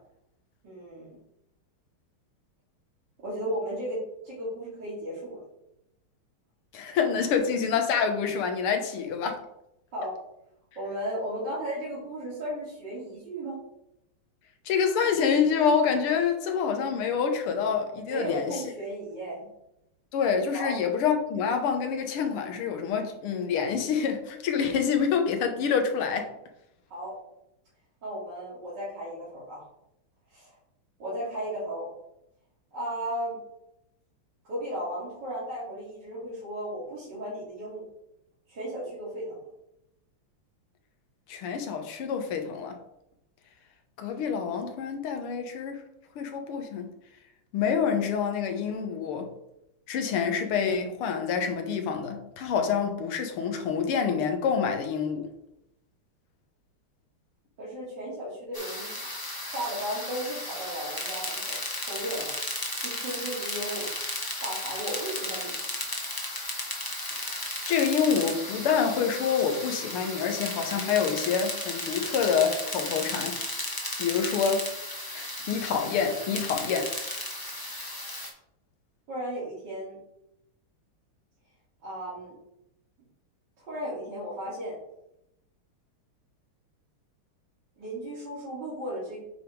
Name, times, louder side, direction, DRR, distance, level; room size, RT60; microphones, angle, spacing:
voice 1, 0.6-1.1 3.2-4.0 4.2-5.4 9.9-10.1 10.8-13.6 18.1-19.5 20.5-20.7 26.9-27.1 28.0-29.6 30.3-30.5 31.0-31.9 32.7-33.4 34.5-37.8 38.5-39.4 57.6-58.9 59.5-61.6 61.9-62.3 62.7-63.9 64.4-65.5 79.1-80.0 81.8-82.4 83.6-84.8 87.8-89.2, right 1 dB, 55° right, -9 dB, 3.0 m, -35 dB
voice 2, 6.7-9.4 14.7-18.6 20.1-26.3 41.3-42.8 44.0-45.8 46.2-46.9 47.5-49.3 49.9-55.3 67.4-73.4 74.0-74.7 75.1-76.9, left 6 dB, 90° left, 5 dB, 1.9 m, -27 dB
sound 1, 58.5-78.3, left 1 dB, 15° left, 0.8 m, -35 dB
8.4 x 3.6 x 4.6 m, 0.82 s
omnidirectional pair, 2.4 m